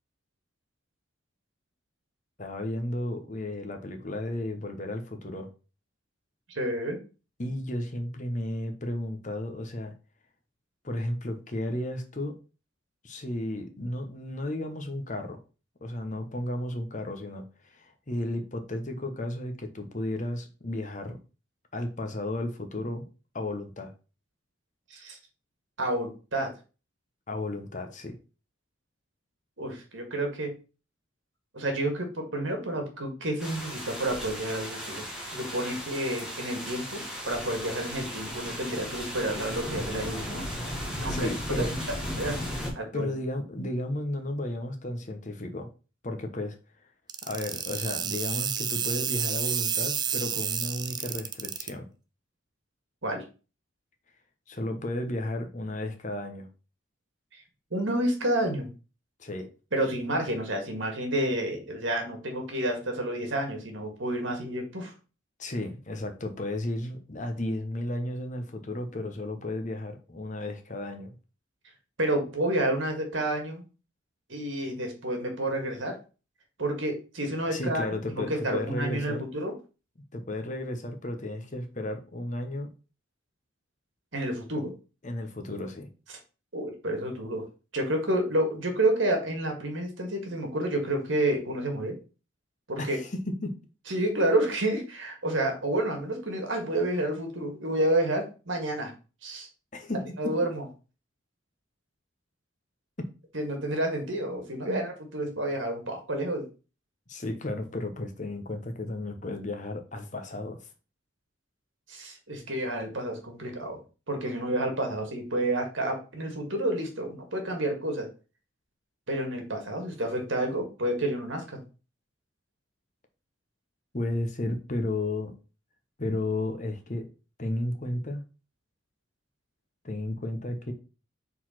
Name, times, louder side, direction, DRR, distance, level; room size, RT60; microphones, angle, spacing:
voice 1, 2.4-5.5 7.4-9.9 10.8-12.3 13.0-15.4 15.8-21.2 21.7-23.0 23.3-23.9 27.3-28.1 35.6-35.8 41.1-41.7 42.9-45.7 46.0-46.6 47.3-51.9 54.5-56.5 59.2-59.5 65.4-71.1 77.5-79.3 80.1-82.7 85.0-85.9 92.8-93.5 99.7-100.0 100.2-100.3 104.7-104.8 107.1-110.7 123.9-125.3 126.0-127.1 127.4-128.2 129.8-130.7, left 1 dB, 40° left, 6 dB, 1.0 m, -33 dB
voice 2, 6.5-7.0 24.9-25.2 25.8-26.5 29.6-30.5 31.5-35.0 35.3-40.5 41.0-41.3 41.5-41.6 42.2-42.4 42.8-43.1 53.0-53.2 57.7-58.7 59.7-64.9 72.0-73.6 74.3-75.9 76.6-79.5 84.1-84.7 86.5-87.5 87.7-92.0 92.7-93.0 93.9-98.9 99.2-99.5 100.2-100.6 103.3-106.4 111.9-113.8 114.1-118.1 119.1-121.6, right 1 dB, 70° right, 3 dB, 2.0 m, -29 dB
sound 1, 33.4-42.7, equal, 5° right, 1.6 m, -36 dB
sound 2, 47.1-51.7, right 8 dB, 20° right, 0.4 m, -30 dB
4.8 x 4.1 x 5.7 m, 0.33 s
head